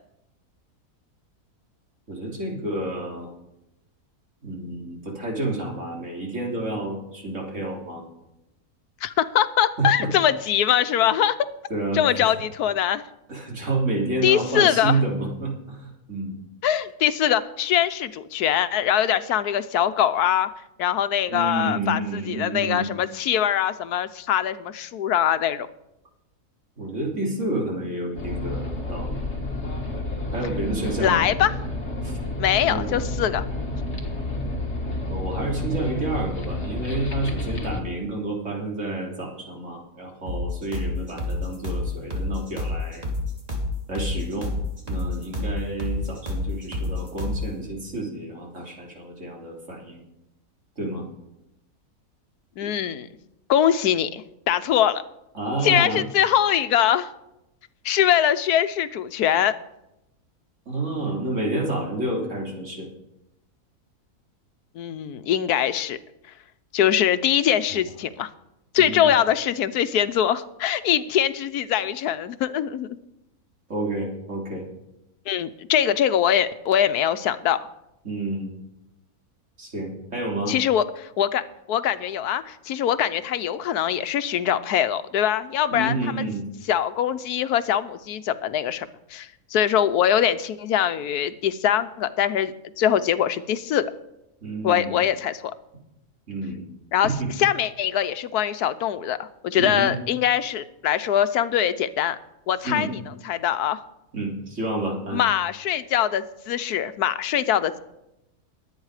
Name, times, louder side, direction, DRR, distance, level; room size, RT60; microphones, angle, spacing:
voice 1, 2.1-3.3 4.4-8.1 9.8-10.1 11.7-12.3 13.3-16.4 21.3-23.0 26.8-29.2 30.3-31.3 32.0-32.2 32.7-33.0 35.1-43.1 43.9-44.6 44.9-50.0 50.8-51.1 52.6-52.7 55.3-56.1 60.7-62.9 68.8-69.1 73.7-74.7 78.1-78.5 79.6-80.6 85.7-86.5 94.4-95.0 96.3-96.7 97.0-97.3 99.6-100.0 102.6-102.9 104.1-105.2, right 2 dB, 50° right, -1 dB, 3.4 m, -29 dB
voice 2, 9.0-11.4 11.9-13.0 14.2-15.0 16.6-20.5 20.8-25.7 31.0-31.5 32.4-33.4 52.6-53.1 53.5-55.0 55.6-57.1 57.8-59.5 64.8-66.0 66.7-68.3 68.7-73.0 75.3-77.6 80.5-81.4 81.7-85.9 86.7-93.8 94.6-95.5 96.9-97.1 97.4-102.2 102.5-102.9 103.2-103.8 105.1-107.8, left 10 dB, 85° left, 12 dB, 1.3 m, -22 dB
sound 1, 28.2-37.8, left 2 dB, 45° left, 1.9 m, -30 dB
sound 2, 40.3-47.5, left 2 dB, 25° right, 2.9 m, -28 dB
21.5 x 8.8 x 4.9 m, 0.88 s
omnidirectional pair, 1.6 m